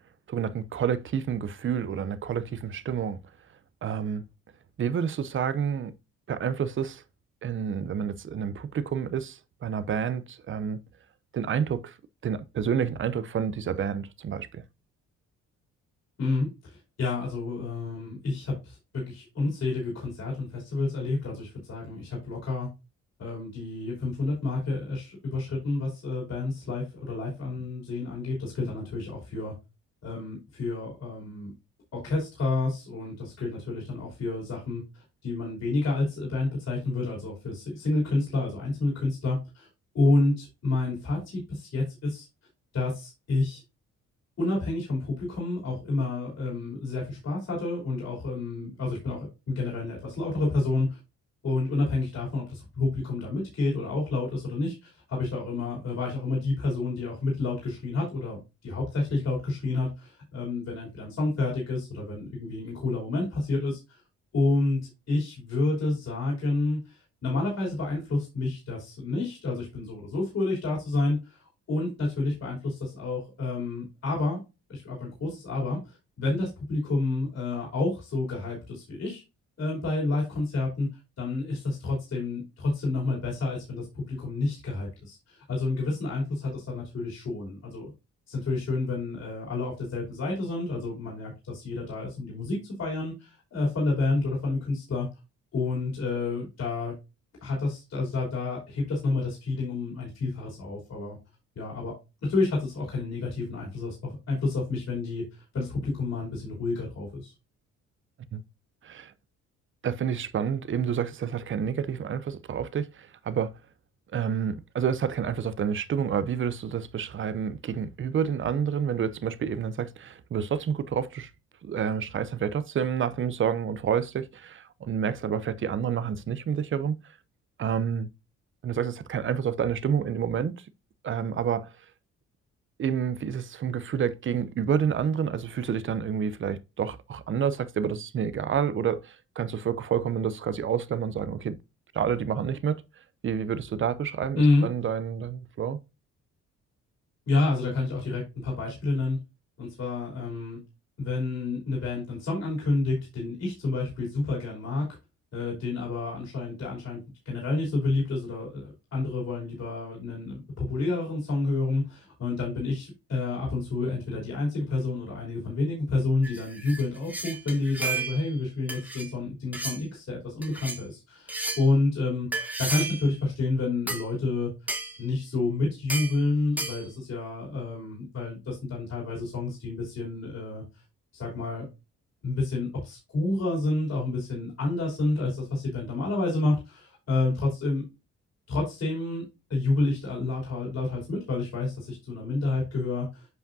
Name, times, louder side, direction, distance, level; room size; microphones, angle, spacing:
voice 1, 0.3-3.2 3.8-4.2 4.8-5.9 6.3-7.0 7.4-10.8 11.3-11.9 12.2-14.6 108.3-108.4 108.8-109.1 109.8-113.6 114.1-121.3 121.6-127.0 127.6-128.1 128.6-130.6 131.0-131.7 132.8-141.6 141.9-142.8 143.2-145.8, right 8 dB, 40° right, 0.6 m, -29 dB
voice 2, 16.2-22.7 23.2-29.5 30.0-31.5 31.9-34.8 35.2-39.7 39.9-42.2 42.7-43.6 44.4-51.0 51.4-63.8 64.3-71.2 71.7-74.4 74.7-75.8 76.2-79.2 79.6-80.9 81.2-87.9 88.3-95.1 95.5-96.9 97.4-101.2 101.5-101.9 102.3-105.2 105.5-107.3 144.4-144.7 147.3-149.2 149.6-150.6 151.0-154.8 155.3-157.0 157.2-174.5 175.0-180.6 181.1-181.7 182.2-187.8 188.5-189.2 189.5-193.3, left 3 dB, 55° left, 3.3 m, -29 dB
sound 1, 166.2-168.3 168.7-169.1 169.5-169.8 170.4-170.8 171.3-171.7 172.3-173.1 173.9-174.0 174.7-175.0 175.9-176.2 176.6-176.8, right 3 dB, 5° right, 1.1 m, -32 dB
7.9 x 5.1 x 2.6 m
cardioid pair, 90°, 30 cm